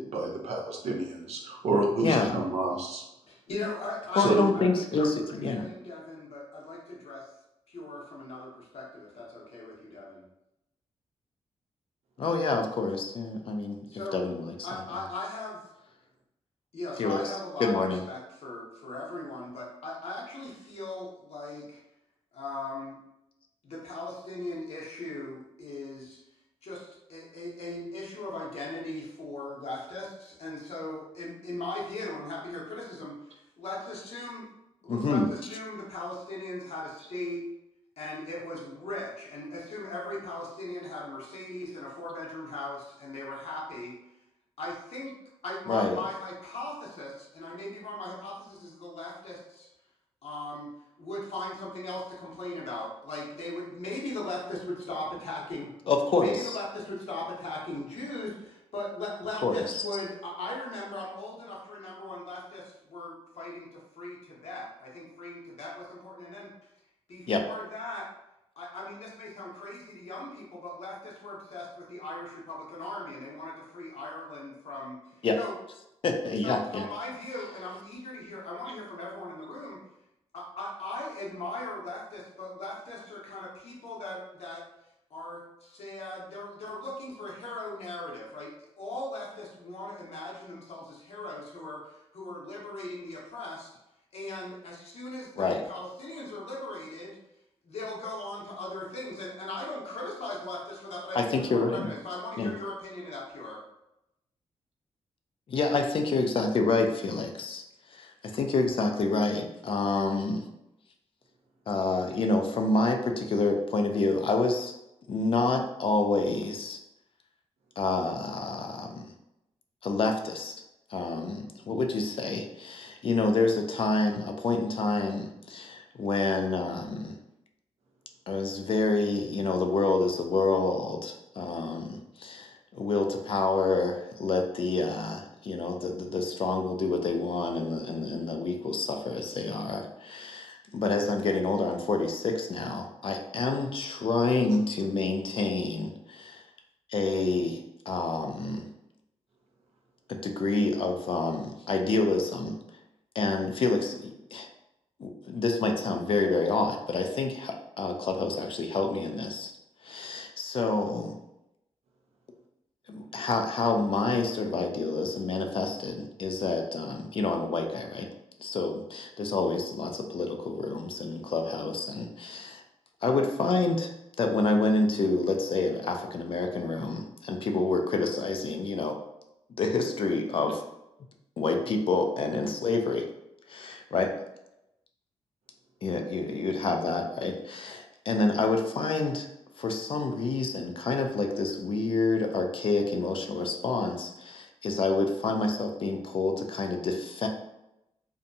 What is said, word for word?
by the Palestinians or losing yeah. Hamas. You know, I, I, so, I don't think so. Yeah. Devin, but I'd like to address Pure from another perspective, if that's okay with you, Devin. Oh yeah, of course. Yeah, I mean, so if Devin likes that. I, I have, yeah, so I have a lot Good of morning. respect for, for everyone, but I, I actually feel like um, the Palestinian issue is just a, a, an issue of identity for leftists. And so in, in my view, I'm happy to hear criticism, let's assume, mm-hmm. let's assume the Palestinians had a state and it was rich, and assume every Palestinian had a Mercedes and a four-bedroom house, and they were happy. I think I, my, right. my hypothesis, and I may be wrong, my hypothesis is the leftists um, would find something else to complain about. Like they would, maybe the leftists would stop attacking. Of course. Maybe the leftists would stop attacking Jews, but le leftists would. I remember, I'm old enough to remember when leftists were fighting to free Tibet. I think freeing Tibet was important, and then. Before yep. that, I, I mean, this may sound crazy to young people, but leftists were obsessed with the Irish Republican Army, and they wanted to free Ireland from... Yep. So, yeah. so from yeah. my view, and I'm eager to hear, I want to hear from everyone in the room, I, I, I admire leftists, but leftists are kind of people that, that are sad. They're, they're looking for a hero narrative, right? All leftists want to imagine themselves as heroes who are, who are liberating the oppressed. And as soon as right. the Palestinians are liberated, they'll go on to other things. And, and I don't criticize leftists for that, but I, I think you're right. I want to hear yeah. your opinion of that, Pure. Yeah, I think you're exactly right, Felix. I think you're exactly right. Um, uh, you know, from my particular point of view, I was not always uh, a leftist. Um, what would you say? You know, there's a time, a point in time when um, I was very, you know, the world is the world, um, will to power, let the, uh, you know, the, the, the strong will do what they want and the, and, and the weak will suffer as they are. But as I'm getting older, I'm forty-six now, I am trying to maintain a, um, a degree of um, idealism. And Felix, this might sound very, very odd, but I think uh, Clubhouse actually helped me in this. So how, how my sort of idealism manifested is that, um, you know, I'm a white guy, right? So there's always lots of political rooms in Clubhouse. And I would find that when I went into, let's say, an African-American room and people were criticizing, you know, the history of white people and in slavery, right? You know, you, you'd have that, right? And then I would find, for some reason, kind of like this weird, archaic emotional response, is I would find myself being pulled to kind of defend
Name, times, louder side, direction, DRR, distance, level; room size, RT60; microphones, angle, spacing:
voice 1, 0.0-3.0 4.2-4.6, right 2 dB, 75° right, 0 dB, 0.6 m, -29 dB
voice 2, 2.0-2.4 4.2-5.7 12.2-13.8 14.1-14.8 17.0-18.0 34.9-35.3 45.7-45.9 55.9-56.6 59.4-59.8 67.3-67.4 75.2-75.4 76.0-76.9 95.4-95.6 101.1-101.9 102.4-102.5 105.5-107.6 107.9-110.4 111.7-114.7 115.1-116.8 117.8-119.1 119.8-120.6 120.9-127.1 128.3-146.4 146.9-148.6 150.1-152.6 153.2-154.5 155.0-159.5 159.8-161.1 162.9-168.1 168.4-172.6 173.0-173.9 174.2-179.0 179.6-180.6 181.4-183.1 183.5-184.1 185.8-189.3 189.6-197.3, left 3 dB, 55° left, 5 dB, 0.4 m, -28 dB
voice 3, 3.3-7.3 7.7-10.2 13.9-14.3 14.6-15.7 16.7-21.8 22.3-23.0 23.6-26.2 26.6-34.4 34.8-37.4 38.0-44.0 44.6-45.1 45.4-49.7 50.2-50.7 51.0-55.7 56.2-66.5 67.1-68.1 68.6-75.5 76.4-79.8 80.3-84.6 85.1-93.8 94.1-97.2 97.6-103.6, left 2 dB, 70° left, -3 dB, 0.8 m, -39 dB
2.7 x 2.1 x 2.6 m, 0.87 s
cardioid pair, 85°, 11 cm